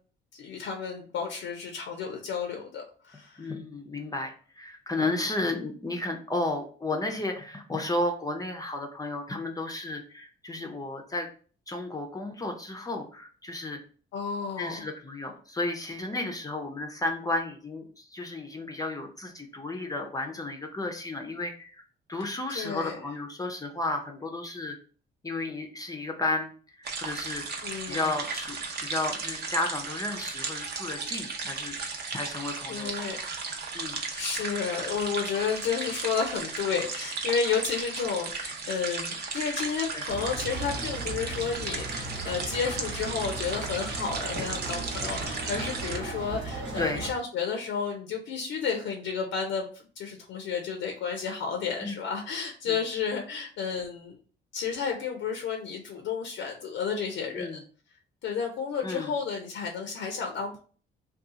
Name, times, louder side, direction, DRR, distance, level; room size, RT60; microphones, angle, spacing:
voice 1, 0.4-3.5 5.0-5.2 14.1-14.7 22.2-22.3 22.5-23.0 27.6-28.1 32.3-32.4 32.7-33.4 33.9-54.2 54.5-57.6 58.2-60.6, left 6 dB, 80° left, 3 dB, 0.6 m, -32 dB
voice 2, 3.4-11.3 11.7-13.8 14.6-21.8 22.1-24.8 25.2-26.5 26.8-27.4 27.9-31.8 32.1-32.9 33.7-34.0 39.9-40.0 46.8-47.0 51.8-52.0 52.7-52.8 57.3-57.6 58.8-59.1, left 2 dB, 20° left, 3 dB, 0.5 m, -33 dB
sound 1, 26.8-46.0, right 4 dB, 55° right, 0.7 m, -35 dB
sound 2, 40.1-47.1, right 2 dB, 80° right, 1.2 m, -37 dB
2.7 x 2.3 x 3.6 m, 0.41 s
cardioid pair, 90°, 20 cm